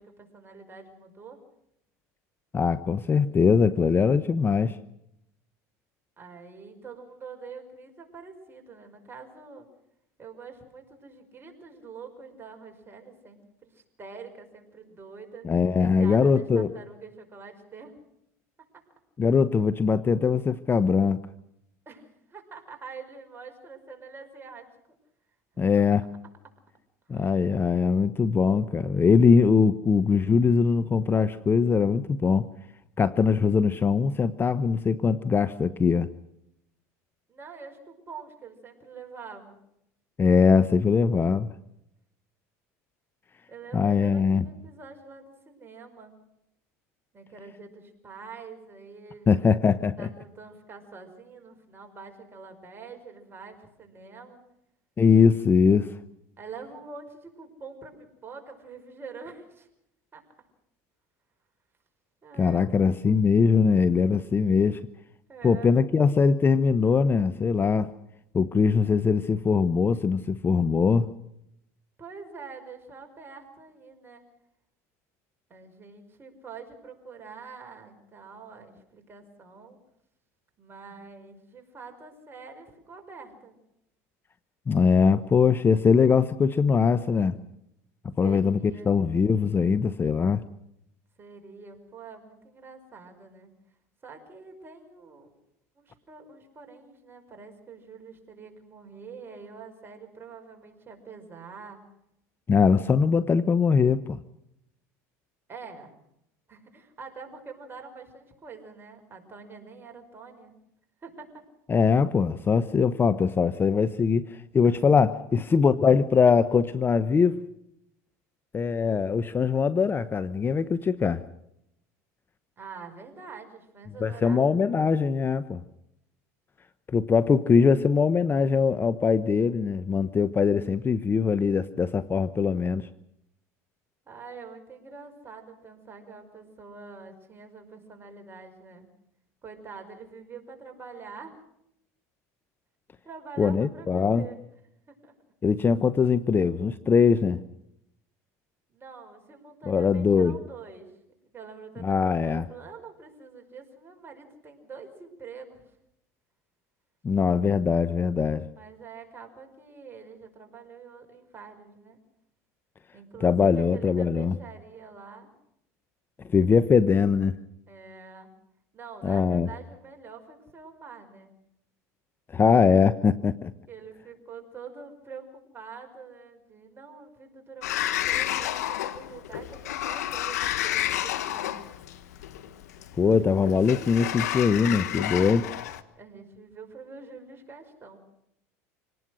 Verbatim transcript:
sua personalidade mudou. Ah, com certeza, aquilo ali era demais. Aí todo mundo odeia o Chris é parecido, né? No caso, eu gosto muito dos gritos loucos da Rochelle, sempre histérica, sempre doida. A É, piada das garoto, tartarugas de chocolate dela. garoto, eu vou te bater até você ficar branco. Aí ele mostra sendo ele asiático. É, ai, ai, é muito bom, cara. Ele, o, o, o Júlio indo comprar as coisas era muito bom. Catando as coisas no chão, um centavo, não sei quanto gasta aqui, ó. Não, e os cupons que ele sempre levava. É, sempre levava. Eu lembro Ai, até ai, daquele episódio lá do cinema, né? Que era Dia dos Pais, aí ele tá ai. tentando ficar sozinho, no final bate aquela bad, ele vai pro cinema, Isso, isso. aí leva um monte de cupom pra pipoca, pro refrigerante. Ai, Caraca, era assim mesmo, né? Ele era assim mesmo. Pô, é. pena que a série terminou, né? Sei lá. O Chris, não sei se ele se formou, se não se formou. Pois é, deixou aberto aí, né? A gente pode procurar e tal a explicação, mas de fato a série ficou aberta. É, poxa, ia ser legal se continuasse, né? Aproveitando que eles Seria, estão vivos ainda, sei lá. seria, pô, é muito engraçado, né? Só que tem o- uns, pro- uns poréns, né? Parece que o Júlio teria que morrer, aí a série provavelmente ia pesar. Ah, era só não botar ele pra morrer, pô. É, até porque mudaram bastante coisa, né? A Tônia nem era Tônia. É, pô, só se eu falo, pessoal, isso aí vai seguir. E eu vou te falar, e se botar ele pra continuar vivo, é, os fãs vão adorar, cara. Ninguém vai criticar. Ah, verdade, os fãs Vai ser uma adoraram. homenagem, né, pô? Pro próprio Chris vai ser uma homenagem ao, ao pai dele, né? Manter o pai dele sempre vivo ali, dessa, dessa forma, pelo menos. Ai, é muito engraçado pensar que uma pessoa tinha essa personalidade, né? Coitado, ele vivia pra trabalhar, Pô, trabalhava nem pra fala. viver. Ele tinha quantos empregos? Uns três, né? Não, Agora simultaneamente dois. eram dois. Eu lembro até da Ah, menina é. falando, eu não preciso disso, meu marido tem dois empregos. Não, é verdade, verdade. Mas aí acaba que ele já trabalhou em, o- em vários, né? Inclusive Trabalhou, aquele da trabalhou. peixaria lá. Vivia fedendo, né? É... Não, na Ah, é. verdade o melhor foi com o seu Omar, né? Ah, é. Que ele ficou todo preocupado, né? De, não, a vida dura muito pouco, eu preciso cuidar que eu tô doido aqui, ele não aguentava. Pô, tava maluquinho esse dia aí, né? Que doido. A gente viveu pra ver o Júlio Gastão.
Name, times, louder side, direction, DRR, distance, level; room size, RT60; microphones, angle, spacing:
voice 1, 0.0-1.4 6.2-9.7 10.2-15.5 15.8-17.9 18.7-18.8 21.9-24.7 27.1-27.4 37.3-39.6 43.5-46.1 47.1-49.6 50.0-54.4 56.4-59.7 60.1-60.2 62.2-63.2 65.3-65.8 72.0-74.2 75.5-79.8 80.6-83.6 88.2-88.9 91.2-93.5 94.0-95.3 95.8-101.8 105.5-105.9 106.5-110.6 111.0-111.4 122.6-124.8 134.1-138.9 139.4-141.4 143.0-144.4 144.9-145.1 148.7-150.9 151.3-155.7 158.5-162.0 162.9-165.3 167.7-168.3 168.7-171.3 173.7-181.6 186.0-188.0, right 5 dB, 25° right, 4 dB, 5.3 m, -45 dB
voice 2, 2.5-4.8 15.4-16.7 19.2-21.2 25.6-26.1 27.1-32.5 33.0-36.1 40.2-41.5 43.7-44.5 49.3-50.1 55.0-55.9 62.4-64.8 65.4-67.9 68.3-71.1 84.7-87.4 88.0-88.6 88.9-90.4 102.5-104.2 111.7-117.4 118.5-121.2 124.0-125.6 126.9-132.9 143.4-144.2 145.4-147.4 149.7-150.3 151.8-152.4 157.0-158.4 163.2-164.3 166.3-167.3 169.0-169.5 172.3-173.5 183.0-185.5, left 5 dB, 25° left, 14 dB, 0.8 m, -22 dB
Sliding door, 177.6-185.8, left 13 dB, 85° left, 1.2 m, -30 dB
26.0 x 18.5 x 6.4 m, 0.78 s
supercardioid pair, 95°, 8 cm